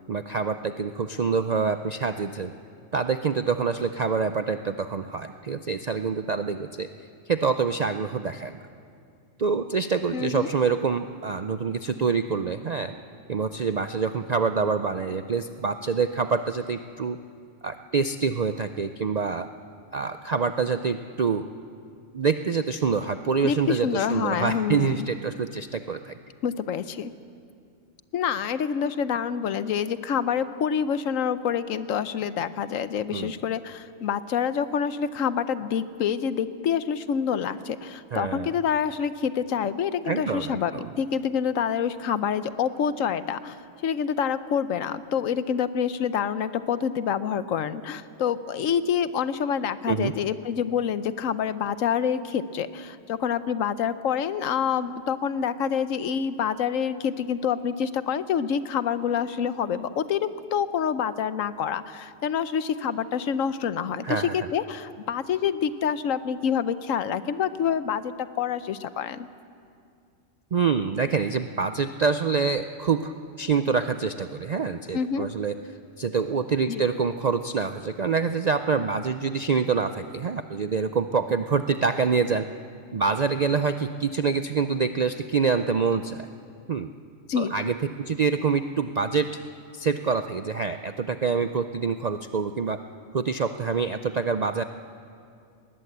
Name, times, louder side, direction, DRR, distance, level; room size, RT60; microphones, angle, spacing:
voice 1, 0.1-2.5 2.9-6.9 7.3-8.6 9.4-13.0 13.3-17.2 17.6-19.5 19.9-21.5 22.1-26.2 33.1-33.3 38.1-38.5 40.1-40.9 49.9-50.1 64.0-64.4 70.5-73.1 73.4-75.5 76.0-82.5 82.9-86.3 86.7-86.9 87.4-89.4 89.7-92.8 93.1-94.6, right 5 dB, 60° right, 9 dB, 0.4 m, -26 dB
voice 2, 10.1-10.5 23.4-25.1 26.4-27.1 28.1-43.6 43.8-69.3 74.9-75.3 76.7-76.8 87.3-87.5, left 7 dB, 75° left, 13 dB, 1.2 m, -27 dB
20.0 x 19.5 x 8.0 m, 2.4 s
omnidirectional pair, 1.4 m